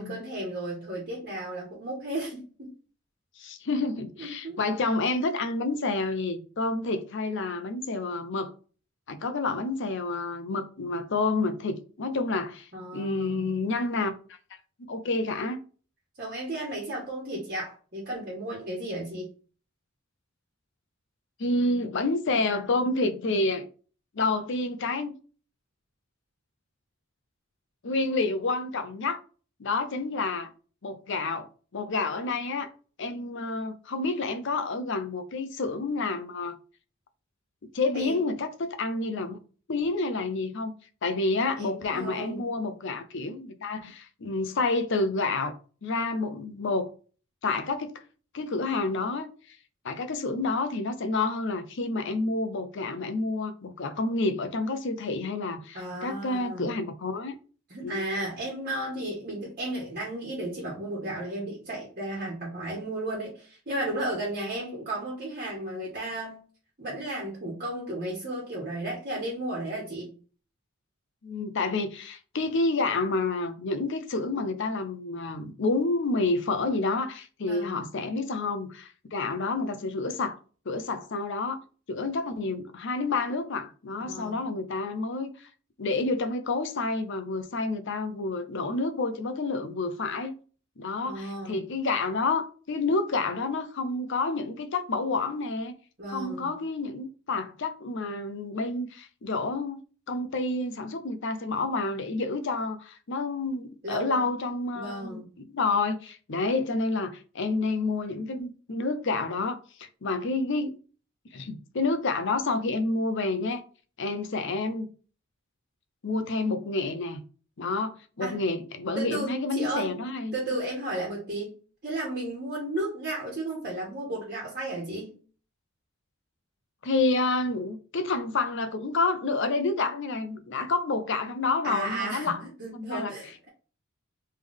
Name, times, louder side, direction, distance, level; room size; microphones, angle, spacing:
voice 1, 0.0-2.7 4.2-4.6 12.7-13.5 16.2-19.3 37.9-38.2 41.6-42.4 55.7-56.7 57.7-66.4 66.8-70.1 77.4-77.8 84.1-84.3 91.0-91.6 96.0-96.5 103.8-104.3 104.7-105.2 118.2-118.4 118.9-119.9 120.3-121.5 121.8-125.1 131.6-132.3 132.6-133.5, right 1 dB, 45° right, 1.5 m, -34 dB
voice 2, 3.4-8.5 9.1-14.1 14.8-15.6 21.4-23.7 24.1-25.1 27.8-29.2 29.6-30.5 30.8-32.7 33.0-36.6 37.7-39.4 39.7-40.7 41.0-45.6 45.8-46.9 47.4-48.0 48.3-49.3 49.8-57.4 57.8-58.0 71.2-80.4 80.7-81.6 81.9-85.3 85.8-90.3 90.8-95.8 96.1-99.8 100.1-105.2 105.5-110.8 111.3-113.6 114.0-114.9 116.0-117.2 117.6-120.3 126.8-133.1, left 3 dB, 60° left, 0.6 m, -29 dB
3.6 x 3.3 x 3.5 m
head